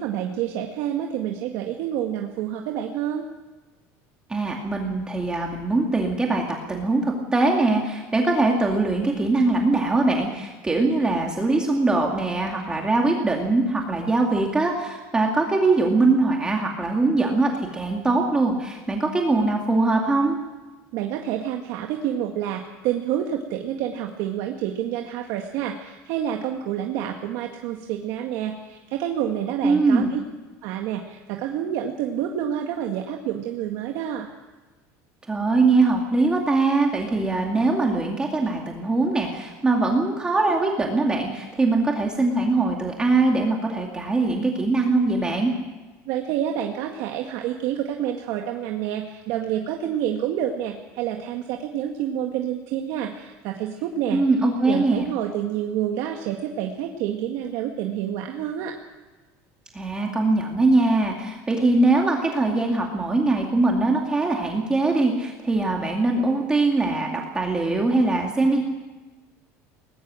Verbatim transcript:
Mà bạn chia sẻ thêm á, thì mình sẽ gợi ý cái nguồn nào mà phù hợp với bạn hơn. À, mình thì, à, mình muốn tìm cái bài tập tình huống thực tế nè, để có thể tự luyện cái kỹ năng lãnh đạo á bạn, kiểu như là xử lý xung đột nè, hoặc là ra quyết định, hoặc là giao việc á. Và có cái ví dụ minh họa hoặc là hướng dẫn á thì càng tốt luôn. Bạn có cái nguồn nào phù hợp không? Bạn có thể tham khảo cái chuyên mục là tình huống thực tiễn ở trên Học viện Quản trị Kinh doanh Harvard ha, hay là công cụ lãnh đạo của MyTools Việt Nam nè. Các cái nguồn này đó bạn có ví Ừm. dụ họa nè và có hướng dẫn từng bước luôn á, rất là dễ áp dụng cho người mới đó. Trời ơi, nghe hợp lý quá ta! Vậy thì, à, nếu mà luyện các cái bài tình huống nè, mà vẫn khó ra quyết định đó bạn, thì mình có thể xin phản hồi từ ai để mà có thể cải thiện cái kỹ năng không vậy bạn? Vậy thì á, bạn có thể hỏi ý kiến của các mentor trong ngành nè, đồng nghiệp có kinh nghiệm cũng được nè, hay là tham gia các nhóm chuyên môn trên LinkedIn ha và Facebook nè. Ừm, ô Nhận nè. phản hồi từ nhiều nguồn đó sẽ giúp bạn phát triển kỹ năng ra quyết định hiệu quả hơn á. À, công nhận á nha. Vậy thì nếu mà cái thời gian học mỗi ngày của mình á, nó khá là hạn chế đi, thì, à, bạn nên ưu tiên là đọc tài liệu hay là xem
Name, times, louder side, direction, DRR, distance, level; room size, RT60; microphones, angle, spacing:
voice 1, 0.0-3.2 20.9-30.2 30.6-34.3 46.1-54.2 54.6-58.7, right 10 dB, 70° right, 2 dB, 1.9 m, -28 dB
voice 2, 4.3-20.4 29.6-30.1 35.3-45.5 54.1-55.1 59.7-68.6, right 3 dB, 15° right, 1 dB, 2.4 m, -22 dB
22.0 x 20.0 x 6.4 m, 1.2 s
cardioid pair, 150°, 6 cm